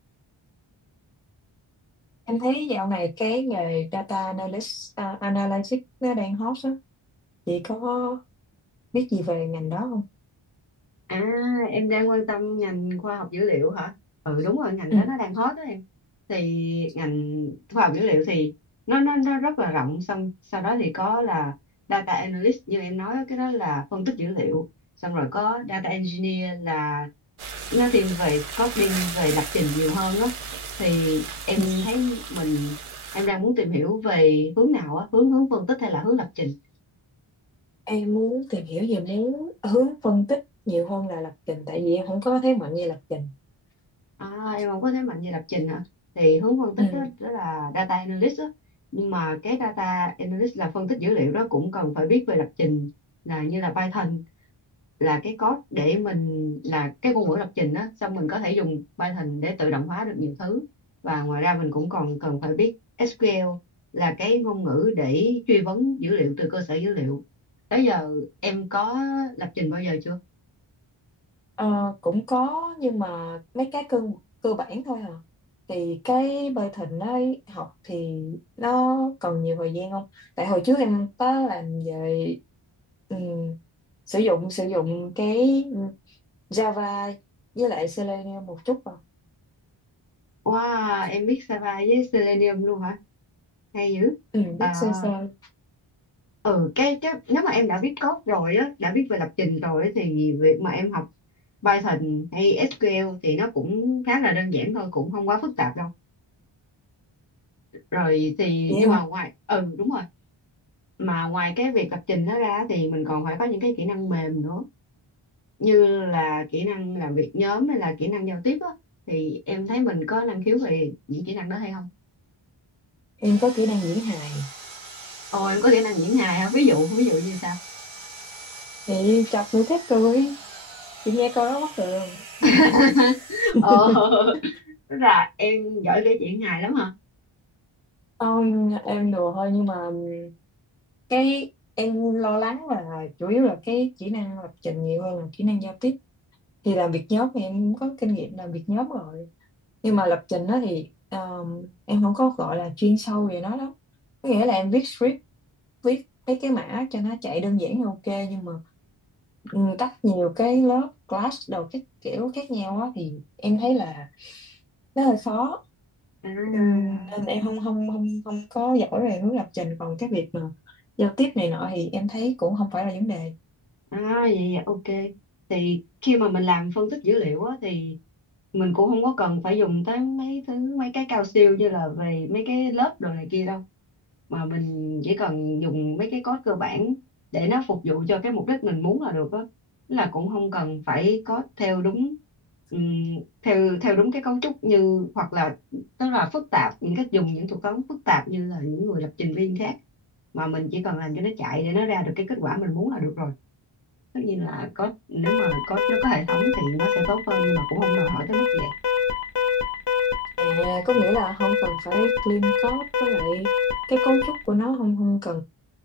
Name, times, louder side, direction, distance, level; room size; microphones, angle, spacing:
voice 1, 2.3-6.8 7.5-8.2 8.9-10.0 14.9-15.1 31.6-31.7 37.9-40.4 40.7-43.3 46.8-47.1 71.6-74.2 74.4-75.2 75.7-82.4 83.1-83.5 84.1-85.9 86.5-87.2 87.6-89.0 94.3-95.3 108.7-109.0 123.2-124.5 128.9-130.3 131.0-132.6 133.5-134.0 138.2-140.3 141.1-141.5 141.8-145.9 146.6-149.3 149.8-153.7 154.2-155.2 155.8-158.6 159.5-161.8 162.0-164.6 165.0-165.6 166.5-170.5 171.0-173.3 210.4-213.5 213.9-215.4, left 1 dB, 10° left, 0.6 m, -25 dB
voice 2, 11.1-13.9 14.2-15.8 16.3-18.5 18.9-21.5 21.9-24.6 25.0-27.1 27.7-30.3 30.8-32.7 33.1-36.5 44.2-45.8 46.2-48.5 48.9-52.9 53.2-54.2 55.0-60.6 61.0-62.7 63.0-63.6 63.9-67.2 67.7-70.2 90.5-93.0 93.7-94.1 94.6-95.1 96.4-101.0 101.6-105.9 107.9-110.0 111.0-114.6 115.6-118.7 119.1-121.9 125.3-127.6 132.4-134.5 134.9-136.9 166.2-167.1 173.9-175.1 175.5-177.9 178.5-183.6 184.3-187.0 187.3-189.4 189.9-192.1 192.7-199.7 200.3-203.3 204.1-208.7, left 2 dB, 40° left, 0.9 m, -23 dB
sound 1, 27.4-33.3, right 6 dB, 80° right, 0.6 m, -35 dB
Sawing, 123.2-133.5, right 3 dB, 65° right, 1.0 m, -41 dB
Alarm, 205.3-214.5, left 8 dB, 55° left, 0.6 m, -24 dB
2.5 x 2.2 x 2.4 m
wide cardioid pair, 65°, 49 cm